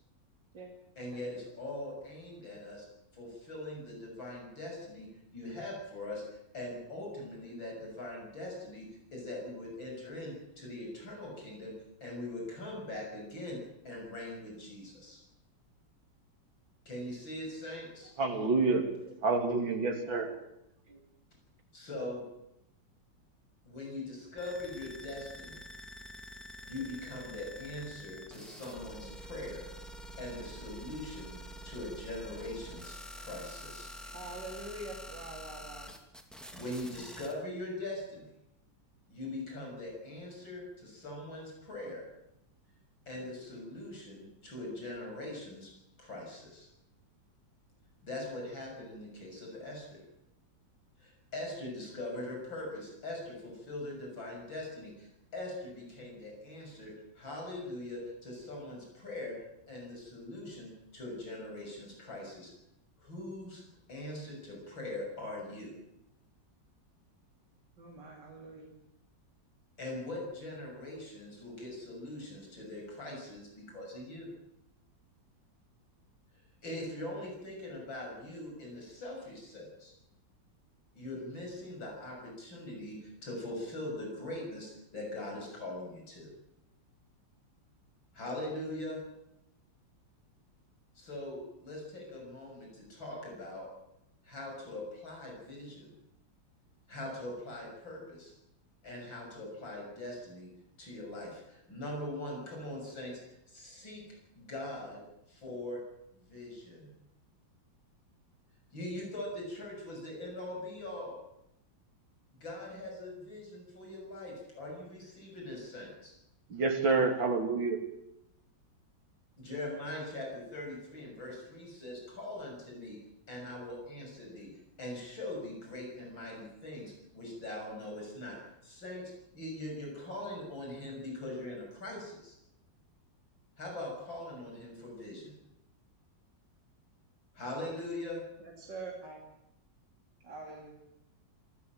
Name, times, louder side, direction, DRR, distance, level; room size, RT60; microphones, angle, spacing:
voice 1, 1.0-2.9 3.1-6.2 6.5-11.7 12.0-13.6 13.8-15.2 16.9-18.1 21.7-22.2 23.7-25.6 26.6-29.6 30.2-31.3 31.6-33.9 36.5-38.3 39.1-42.0 43.1-45.7 46.0-46.7 48.0-50.0 51.0-59.4 59.7-62.5 63.0-63.6 63.9-65.7 69.8-74.3 76.6-79.9 80.9-86.3 88.1-89.0 91.0-93.6 94.2-95.9 96.9-98.3 98.8-100.5 100.8-103.2 103.5-104.0 104.4-105.0 105.3-105.8 106.2-106.9 108.7-111.2 112.4-116.1 119.4-123.0 123.3-124.5 124.8-128.4 128.6-132.3 133.6-135.3 137.3-138.2, left 1 dB, 80° left, 0 dB, 7.6 m, -42 dB
voice 2, 18.2-20.2 20.9-21.0 116.5-117.8, right 3 dB, 85° right, 4 dB, 3.7 m, -28 dB
sound 1, 24.4-37.3, equal, ahead, 2.6 m, -47 dB
voice 3, 34.0-36.0 67.8-68.7 138.4-139.2 140.2-140.7, right 2 dB, 65° right, -1 dB, 3.6 m, -45 dB
26.0 x 14.5 x 9.0 m, 0.83 s
omnidirectional pair, 2.1 m